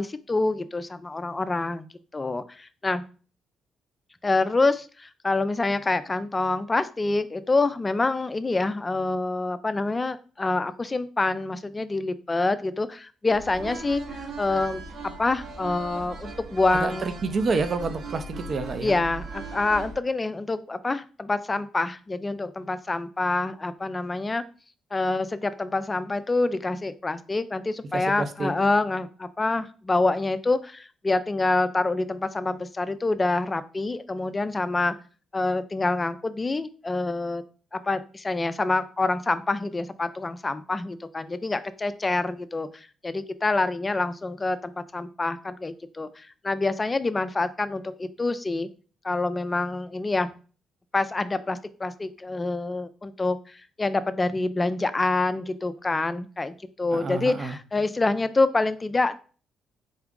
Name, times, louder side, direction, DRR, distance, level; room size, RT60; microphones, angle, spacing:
voice 1, 0.0-3.0 4.2-17.1 18.8-24.4 24.9-34.9 35.3-37.4 37.7-48.7 49.0-50.3 50.9-59.2, left 3 dB, 25° left, 13 dB, 0.3 m, -26 dB
sound 1, 13.3-20.0, right 3 dB, 70° right, 0.8 m, -38 dB
voice 2, 16.7-18.9 27.9-28.5 56.9-57.6, right 4 dB, 45° right, 9 dB, 0.5 m, -28 dB
3.8 x 2.4 x 3.5 m, 0.39 s
cardioid pair, 90°, 0 cm